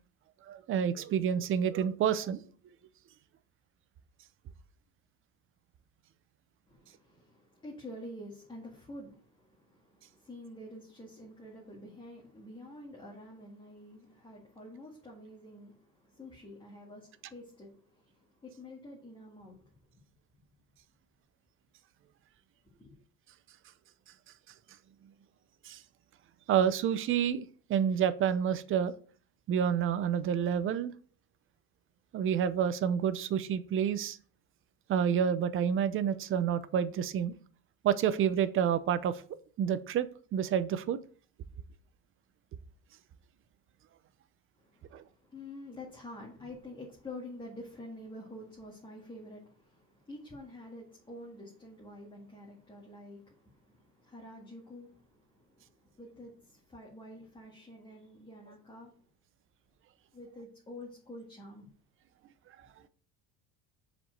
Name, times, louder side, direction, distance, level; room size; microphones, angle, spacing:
voice 1, 0.5-2.4 25.7-25.8 26.5-28.9 29.5-30.9 32.1-34.2 34.9-37.4 37.8-39.2 39.6-40.1 40.3-41.0 44.9-45.0, right 8 dB, 30° right, 0.6 m, -29 dB
voice 2, 6.7-19.7 22.8-23.0 44.6-59.0 60.1-61.7, left 1 dB, 10° left, 1.9 m, -48 dB
6.9 x 5.2 x 6.3 m
cardioid pair, 160°, 40 cm